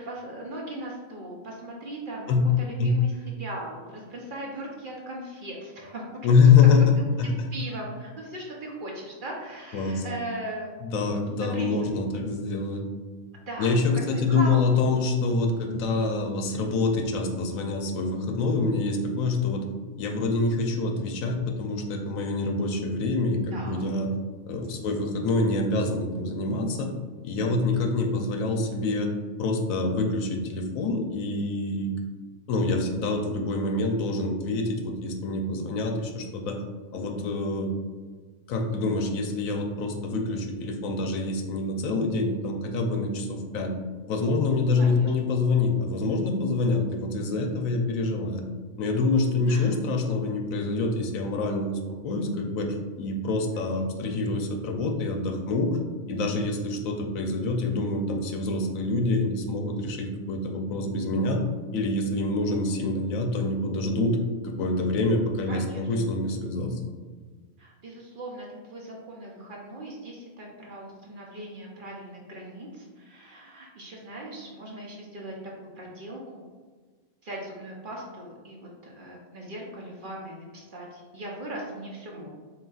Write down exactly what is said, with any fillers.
Пос ноги на стол, посмотри там какой-то любимый сериал, разбросай обертки от конфет, там какие-то бутылки с пивом, ну, всё, что ты хочешь, да. Класс. Э, Да, да, наприм можно так сделать. Я Да, еще, как бы кстати, думал о том, что вот когда с работы часто звонят в свой выходной, у меня есть такое, что вот я вроде не хочу отвечать, потому что это моё нерабочее время, и как бы Да. я, э, в свой выходной не обязан этим заниматься. И я вот никак не позволял себе просто выключить телефон, и, ну, я всегда вот в любой момент должен ответить, вот если мне позвонят, еще что-то. А вот, э, как ты думаешь, если я вот просто выключу телефон, даже если не на целый день, там хотя бы на часов пять, возможно, мне даже никто не Конечно. позвонит, а возможно, позвонят. И вот из-за этого я переживаю. Но я думаю, что ничего страшного не произойдет, если я морально успокоюсь, как бы, и просто абстрагируюсь от работы, и отдохну. И даже если что-то произойдет, я думаю, там все взрослые люди, они смогут решить какой-то вопрос без меня. Или если им нужен сильно я, то они подождут какое-то время, пока я смогу с Конечно. ними связаться. Безусловно, это твой законный выходной. И здесь это про установление правильных границ. Еще, знаешь, можно еще сделать такую проделку: взять зубную пасту и вот, э, на зеркале в ванной написать: "Я вырос, мне всё можно".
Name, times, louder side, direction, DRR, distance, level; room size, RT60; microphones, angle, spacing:
voice 1, 0.0-6.2 6.6-7.1 7.5-10.7 11.4-11.9 13.5-13.8 14.1-14.7 15.5-15.7 23.5-23.9 24.6-24.9 44.8-45.1 49.5-49.7 53.5-54.2 65.5-65.9 67.6-75.4 75.8-76.4 77.2-82.3, right 1 dB, 50° right, -2 dB, 0.6 m, -39 dB
voice 2, 6.2-7.5 9.7-10.1 10.8-12.8 13.6-19.6 20.0-24.1 24.5-26.9 27.2-29.1 29.4-31.9 32.5-36.6 36.9-37.7 38.5-43.7 44.1-48.4 48.8-52.7 53.0-55.8 56.1-61.4 61.7-64.2 64.4-66.8, left 3 dB, 75° left, 3 dB, 1.0 m, -26 dB
4.2 x 3.9 x 2.3 m, 1.4 s
omnidirectional pair, 1.5 m